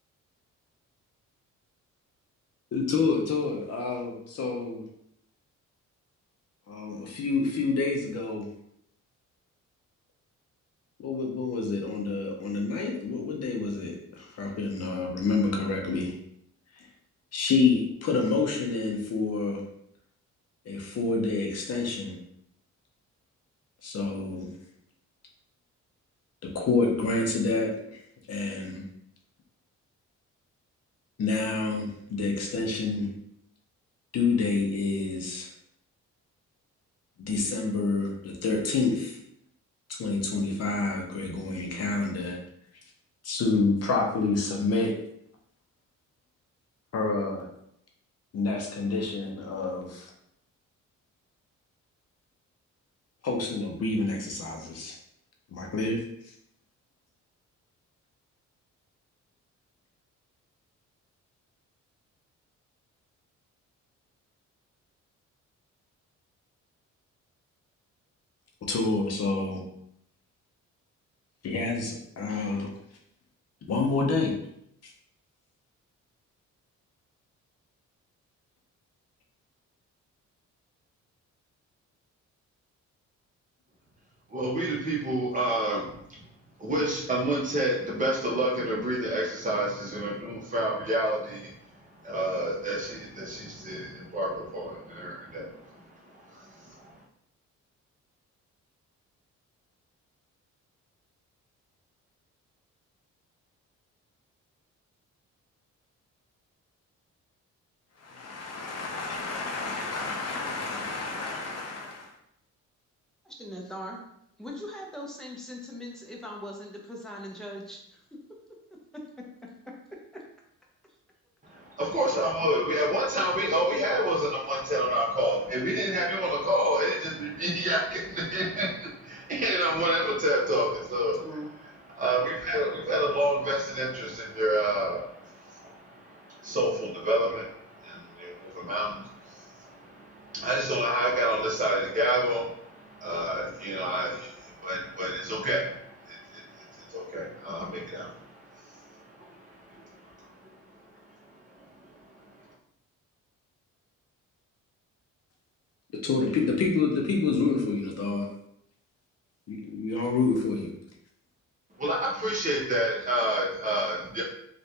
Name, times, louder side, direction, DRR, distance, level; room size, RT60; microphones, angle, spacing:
voice 1, 2.7-4.8 6.7-8.5 11.0-16.1 16.7-16.9 17.3-19.6 20.7-22.2 23.8-24.5 26.4-28.0 28.3-28.8 31.2-33.1 34.1-35.5 37.2-39.2 39.9-42.4 43.2-44.9 46.9-47.5 48.3-50.1 53.2-55.0 55.5-56.0 56.3-56.4 68.7-69.6 71.4-72.7 73.7-74.3 74.8-74.9 108.0-112.1 156.0-158.3 159.5-160.7, left 3 dB, 55° left, 0 dB, 0.7 m, -28 dB
voice 2, 84.3-86.2 86.6-91.5 92.0-96.9 121.4-131.2 131.9-152.5 161.8-164.2, right 1 dB, 25° right, -4 dB, 1.1 m, -29 dB
voice 3, 113.2-114.0 114.4-118.0 118.9-119.0 119.4-119.5 120.1-120.2 131.2-131.5, equal, ahead, -2 dB, 0.8 m, -40 dB
3.2 x 2.5 x 2.8 m, 0.73 s
cardioid pair, 90°, 31 cm